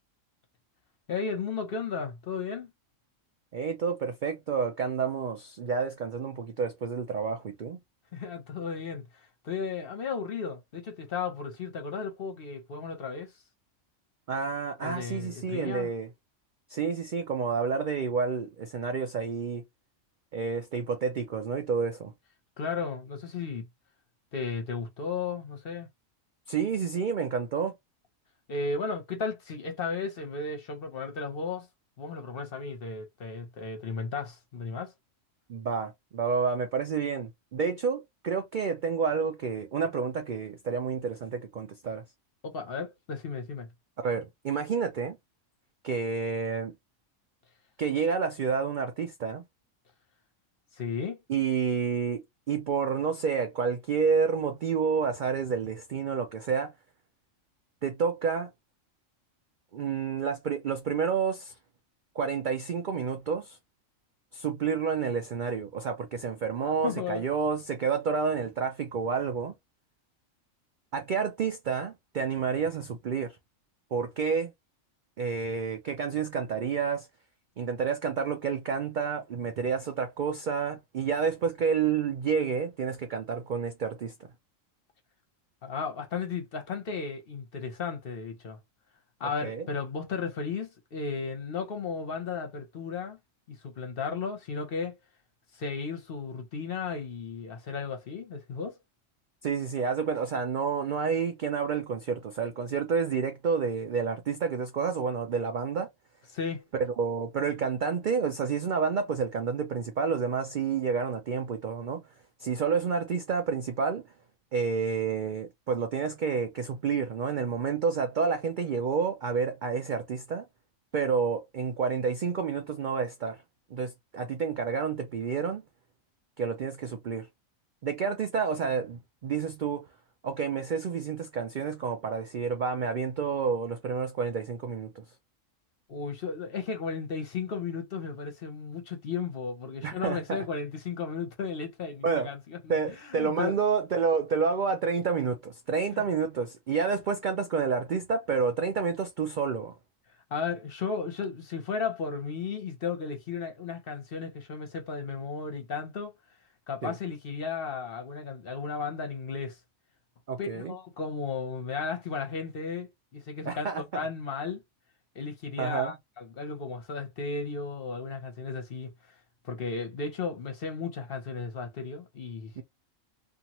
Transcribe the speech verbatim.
Hey Edmundo, ¿qué onda? ¿Todo bien? Hey, todo perfecto. Acá andamos ya descansando un poquito después del trabajo. ¿Y tú? Todo bien. Estoy eh, a medio aburrido. De hecho, te estaba por decir, ¿te acordás del juego que jugamos la otra vez? Ah, El ah, sí, sí, de, de sí, el trivia. de... Sí, sí, sí, como hablar de igual escenarios ahí, este, hipotéticos, ¿no? Y todo eso. Claro, no sé si te, te gustó, no sé. Sí, sí, sí, me encantó. Eh, bueno, ¿qué tal si esta vez, en vez de yo proponerte los vos, vos me lo propones a mí? ¿Te, te, te, te lo inventás? ¿No te animás? Va, va, va, va, me parece bien. De hecho, creo que tengo algo que, una pregunta que estaría muy interesante que contestaras. Opa, a ver, decime, decime. A ver, imagínate que, que llega a la ciudad un artista. Sí, Y, y por, no sé, cualquier motivo, azares del destino, lo que sea, te toca mm, las pri- los primeros cuarenta y cinco minutos suplirlo en el escenario. O sea, porque se enfermó, se cayó, se quedó atorado en el tráfico o algo. ¿A qué artista te animarías a suplir? ¿Por qué? Eh, ¿qué canciones cantarías? ¿Intentarías cantar lo que él canta? ¿Meterías otra cosa? Y ya después que él llegue, tienes que cantar con este artista. Ah, bastante, bastante interesante, de hecho. A ver, Ok. pero vos te referís eh, no como banda de apertura y suplantarlo, sino que seguir su rutina y hacer algo así, ¿decís vos? Sí, sí, sí, haz de cuenta, o sea, no, no hay quien abra el concierto, o sea, el concierto es directo de, del artista que tú escojas, o bueno, de la banda, Sí. pero, pero el cantante, o sea, si es una banda, pues el cantante principal, los demás sí llegaron a tiempo y todo, ¿no? Si solo es un artista principal, eh, pues lo tienes que, que suplir, ¿no? En el momento, o sea, toda la gente llegó a ver a ese artista, pero en cuarenta y cinco minutos no va a estar. Entonces, a ti te encargaron, te pidieron que lo tienes que suplir. ¿De qué artista? O sea, dices tú, ok, me sé suficientes canciones como para decir, va, me aviento los primeros cuarenta y cinco minutos. Uy, yo- es que cuarenta y cinco minutos me parece mucho tiempo, porque yo no me sé cuarenta y cinco minutos de letra de ninguna Bueno, canción. te, te lo Pero, mando, te lo, te lo hago a treinta minutos. Treinta minutos. Y ya después cantas con el artista, pero treinta minutos tú solo. a ver, yo, yo, si fuera por mí y tengo que elegir una- unas canciones que yo me sepa de memoria y tanto, capaz Sí. elegiría alguna, can- alguna banda en inglés. Ok. Pero como me da lástima la gente y sé que canto tan mal, elegiría Ajá. algo como Soda Stereo o algunas canciones así. Porque de hecho me sé muchas canciones de Soda Stereo y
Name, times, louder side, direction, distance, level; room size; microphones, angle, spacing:
voice 1, 1.1-2.7 8.1-13.3 14.8-15.9 22.6-23.7 24.3-25.9 28.5-31.7 32.0-34.9 42.4-43.7 50.8-51.2 66.8-67.2 85.6-88.6 89.2-93.2 93.5-95.0 95.5-98.8 106.3-106.7 135.9-143.6 145.9-146.1 150.3-156.2 156.7-159.6 160.4-163.7 163.9-164.6 165.2-168.9 169.4-172.5, left 5 dB, 55° left, 0.8 m, -34 dB
voice 2, 3.5-7.8 14.3-16.1 16.7-19.6 20.3-22.1 26.5-27.7 35.5-42.0 44.0-45.2 45.8-46.7 47.8-49.4 51.3-56.7 57.8-58.5 59.7-61.5 62.2-63.6 64.3-69.5 70.9-73.4 73.9-74.5 75.2-77.1 77.6-84.1 89.4-89.6 99.4-105.9 106.7-112.0 112.4-114.0 114.5-120.4 120.9-123.4 123.7-125.6 126.4-127.3 127.8-129.8 130.2-135.0 139.8-140.4 142.0-142.3 142.7-149.7 156.8-156.9 160.3-160.8 163.5-164.0 165.6-165.9 172.6-172.7, right 6 dB, 65° right, 0.4 m, -29 dB
2.6 x 2.4 x 2.9 m
omnidirectional pair, 1.4 m